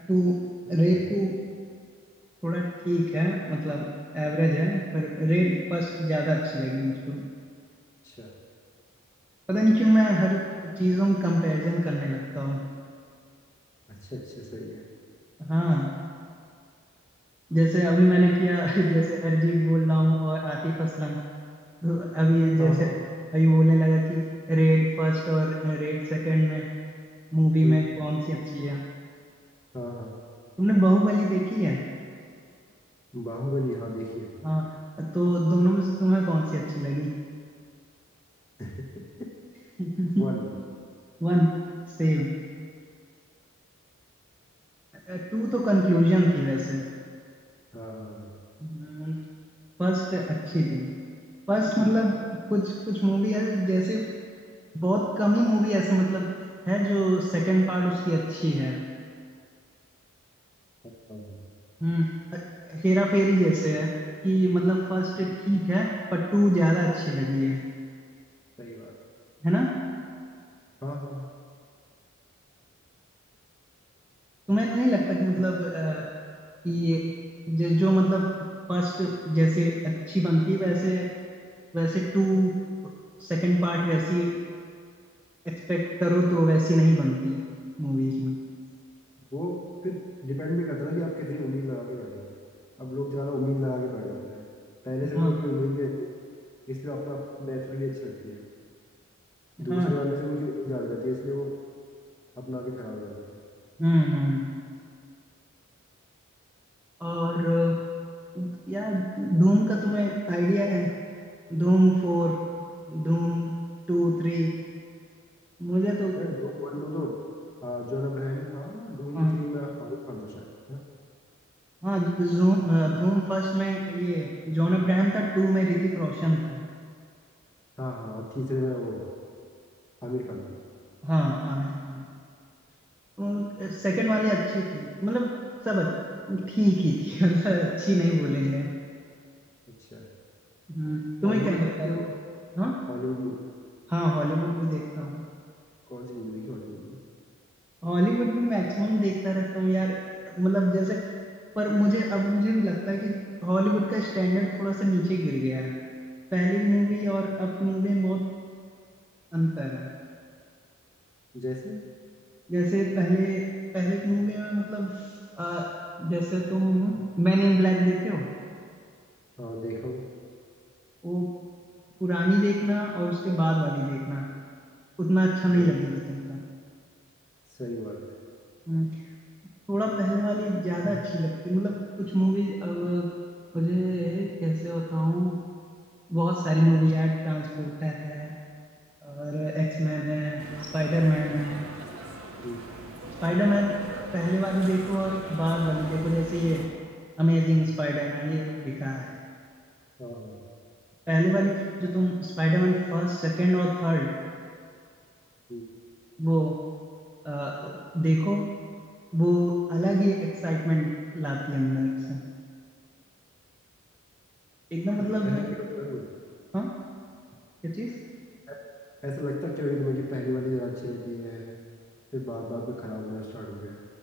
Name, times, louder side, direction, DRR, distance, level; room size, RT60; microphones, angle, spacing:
voice 1, 0.1-1.4 2.4-3.9 4.1-7.3 9.5-12.6 15.4-15.9 17.5-21.2 21.8-22.9 23.3-26.7 27.3-28.8 30.6-31.8 34.4-34.6 35.0-37.1 39.8-40.3 41.2-41.6 42.0-42.3 45.1-46.9 48.6-49.2 49.8-50.9 51.5-52.2 52.5-54.1 54.7-56.3 56.7-58.8 61.8-63.9 64.2-67.6 69.4-69.8 74.5-76.0 76.6-77.1 77.5-78.3 78.7-81.1 81.7-82.6 83.2-84.3 85.5-87.4 87.8-88.3 95.2-95.4 99.7-99.9 103.8-104.5 107.0-107.8 108.3-110.9 111.5-112.4 112.9-113.5 113.9-114.6 115.6-116.2 119.1-119.4 121.8-126.6 131.0-132.1 133.2-135.3 135.6-135.9 136.3-138.7 140.7-141.9 142.6-142.8 143.9-145.2 147.8-150.0 150.3-151.0 151.6-155.7 156.3-158.2 159.3-159.9 162.5-163.5 163.7-165.7 166.0-168.3 171.0-171.3 172.0-174.3 175.0-176.4 178.7-179.0 179.7-183.1 183.5-185.4 186.1-188.3 189.0-191.5 193.2-196.7 197.2-199.2 201.1-204.1 206.2-206.5 207.2-208.5 209.1-212.2 214.7-215.5 216.5-216.7 217.6-217.9, equal, 5° right, -3 dB, 0.5 m, -24 dB
voice 2, 13.9-14.8 22.6-23.0 27.6-27.8 29.7-30.2 33.1-34.3 38.6-38.9 39.2-39.3 40.1-40.5 47.7-48.3 61.1-61.4 65.2-65.3 68.6-68.9 70.8-71.3 89.3-89.6 89.8-92.3 92.8-94.4 94.8-96.1 96.7-98.4 99.6-101.5 102.4-103.4 116.1-117.2 117.6-120.8 127.8-129.0 130.0-130.5 139.8-140.1 141.2-142.1 142.9-143.4 145.9-147.0 161.3-161.8 169.4-170.1 175.5-175.8 177.6-178.0 192.4-192.7 200.0-200.4 205.5-205.7 209.8-209.9 215.0-216.1 218.5-218.6 219.0-221.5 222.1-223.8, left 1 dB, 10° left, -5 dB, 1.2 m, -33 dB
sound 1, 190.4-196.7, right 2 dB, 70° right, 0.8 m, -40 dB
6.9 x 5.5 x 6.6 m, 2.2 s
head